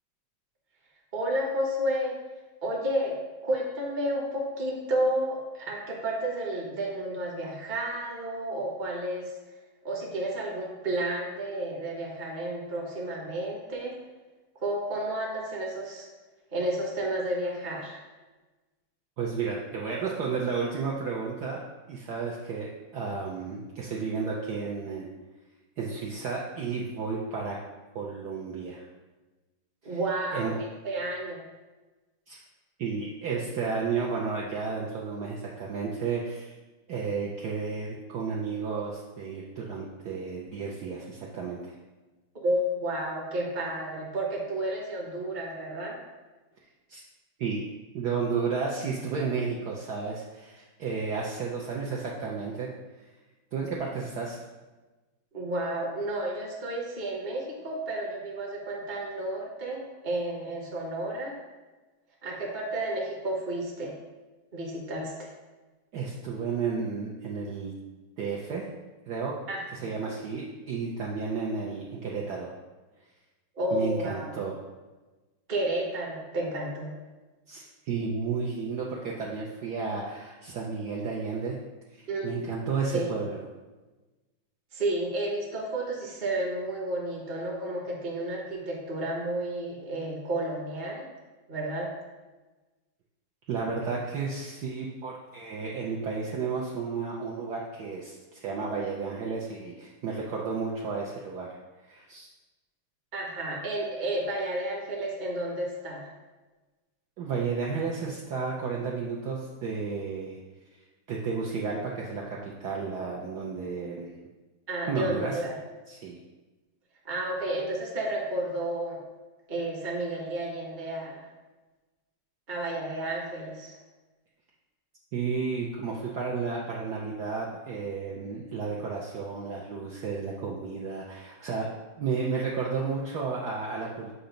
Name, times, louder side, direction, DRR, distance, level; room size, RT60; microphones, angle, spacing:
voice 1, 1.1-2.2 2.6-3.1 3.4-9.3 9.8-14.0 14.6-16.1 16.5-18.0 29.8-30.6 30.8-31.4 42.4-46.0 55.3-61.3 62.2-64.0 64.5-65.3 69.5-69.6 73.6-74.4 75.5-76.9 82.1-82.3 82.9-83.1 84.7-91.1 91.5-91.9 103.1-106.1 114.7-115.5 117.0-119.0 119.5-121.2 122.5-123.7, right 1 dB, 30° right, -2 dB, 1.1 m, -31 dB
voice 2, 19.2-21.6 21.9-25.1 25.8-27.6 27.9-28.9 29.9-30.0 30.3-30.5 32.3-32.4 32.8-36.5 36.9-41.7 46.9-47.0 47.4-47.6 47.9-52.7 53.5-54.4 65.9-67.7 68.2-68.7 69.1-69.3 69.7-72.5 73.7-74.5 77.5-81.6 81.9-83.4 93.5-101.5 101.9-102.3 107.2-110.4 111.1-114.1 114.9-115.4 115.9-116.2 125.1-131.7 132.0-134.1, right 5 dB, 65° right, -4 dB, 1.1 m, -32 dB
7.9 x 2.9 x 5.0 m, 1.2 s
omnidirectional pair, 2.2 m